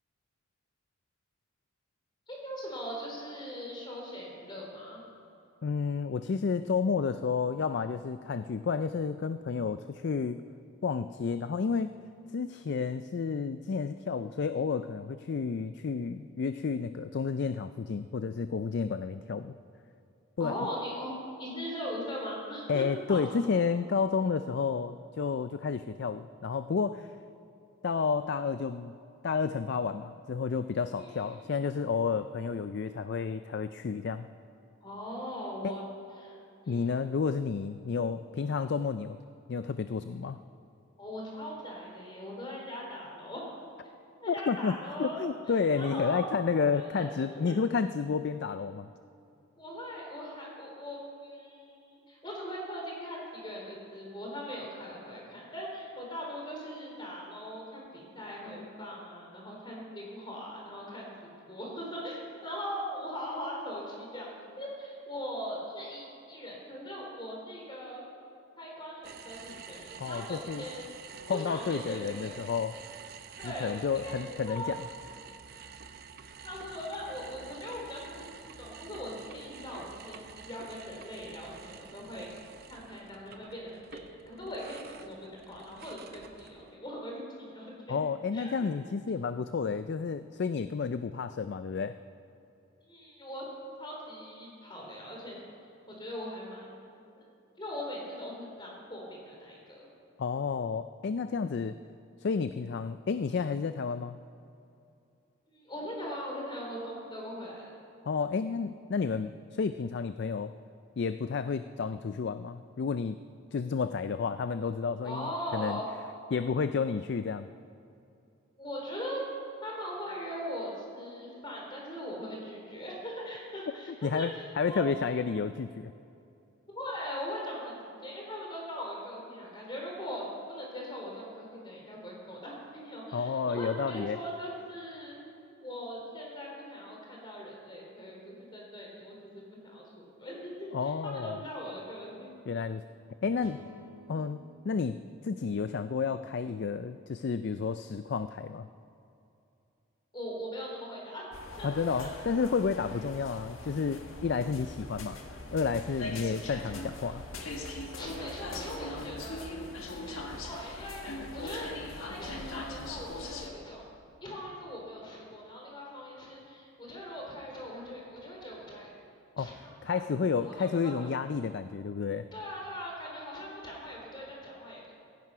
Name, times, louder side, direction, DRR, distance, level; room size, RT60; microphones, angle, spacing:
voice 1, 2.3-5.0 20.4-21.1 21.4-23.2 30.9-31.4 34.8-35.8 36.2-36.4 36.6-36.9 41.0-43.5 44.2-45.2 45.7-46.3 46.7-47.6 49.6-68.0 68.6-70.9 71.3-72.5 73.4-74.7 76.4-82.3 82.7-84.0 84.3-85.2 85.5-88.0 88.3-88.7 92.8-93.4 93.8-95.4 95.9-97.0 97.6-99.9 105.5-107.7 115.0-115.9 118.6-119.2 119.6-124.8 126.7-135.2 135.6-142.3 150.1-151.3 151.6-152.1 158.0-159.5 160.1-161.7 162.0-163.8 164.2-168.9 169.4-170.0 170.4-171.2 172.3-175.0, equal, 20° left, -2 dB, 3.6 m, -40 dB
voice 2, 5.6-10.4 10.8-11.9 12.3-19.5 20.4-20.5 22.7-27.1 27.8-28.9 29.2-34.3 35.6-35.7 36.7-39.2 39.5-40.4 44.3-48.9 70.0-70.6 71.3-72.8 73.6-74.8 87.9-92.0 100.2-101.8 102.2-104.2 108.0-110.5 111.0-113.2 113.5-115.8 116.3-117.5 124.0-124.3 124.6-125.9 133.1-134.2 140.7-141.4 142.5-142.8 143.2-143.6 144.1-148.7 151.6-155.2 155.5-157.2 169.4-169.5 169.8-172.3, left 5 dB, 55° left, 12 dB, 0.4 m, -31 dB
sound 1, 69.0-86.8, right 6 dB, 50° right, 0.7 m, -49 dB
sound 2, 143.4-146.7, equal, 80° right, 2.0 m, -54 dB
sound 3, 151.3-163.5, left 2 dB, 75° left, 1.6 m, -41 dB
15.5 x 15.5 x 5.7 m, 2.6 s
head